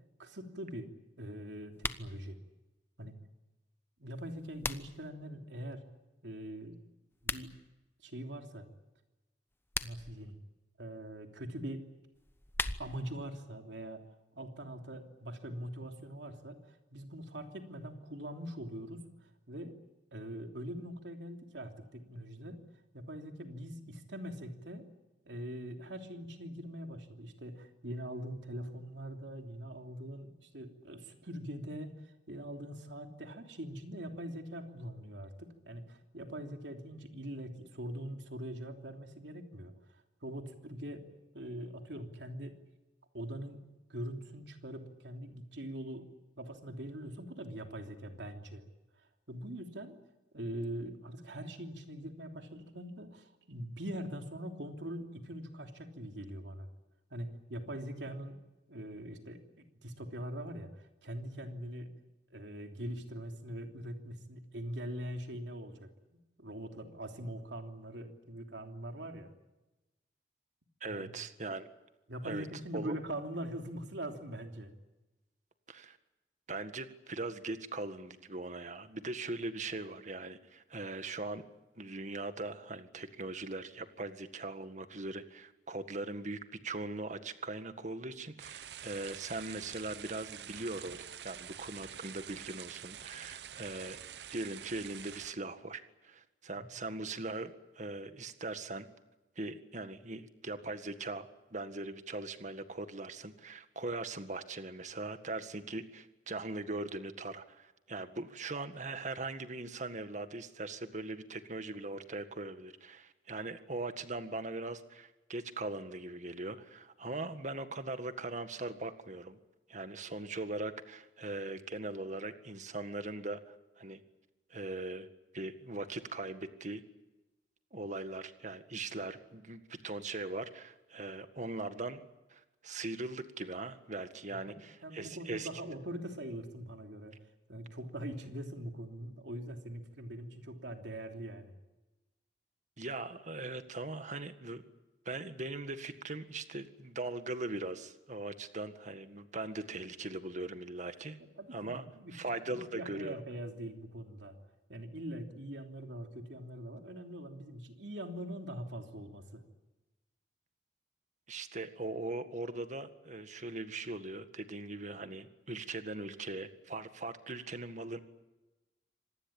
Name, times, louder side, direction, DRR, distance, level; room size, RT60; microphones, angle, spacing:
voice 1, 0.2-0.9 1.2-2.4 3.0-3.1 4.0-5.8 6.2-6.8 7.2-7.5 8.0-8.7 9.8-10.3 10.8-11.9 12.8-14.0 14.3-19.7 20.1-22.6 22.9-24.9 25.2-41.1 41.3-42.5 43.1-46.1 46.4-48.6 49.3-50.0 50.3-56.7 57.1-58.4 58.7-61.9 62.3-69.3 70.9-71.1 72.1-74.7 96.6-97.0 134.3-134.4 134.8-137.1 137.5-141.5 151.2-152.1 152.7-154.4 154.7-159.4, right 1 dB, 85° right, 5 dB, 3.2 m, -43 dB
sound 1, 1.7-2.1 4.1-5.1 7.1-7.5 9.5-10.2 12.2-13.1, left 3 dB, 15° left, 0.9 m, -38 dB
voice 2, 70.8-71.7 72.2-72.5 72.7-72.9 75.7-76.0 76.5-81.4 81.8-94.0 94.3-98.9 99.4-119.4 119.7-124.0 124.5-125.1 125.3-126.8 127.7-132.0 132.3-135.5 142.8-144.6 145.1-151.2 151.5-151.8 152.1-153.1 161.3-168.0, right 2 dB, 45° right, 10 dB, 1.8 m, -40 dB
sound 2, 88.4-95.3, right 9 dB, 70° right, 0.8 m, -47 dB
26.0 x 19.5 x 8.9 m, 1.0 s
head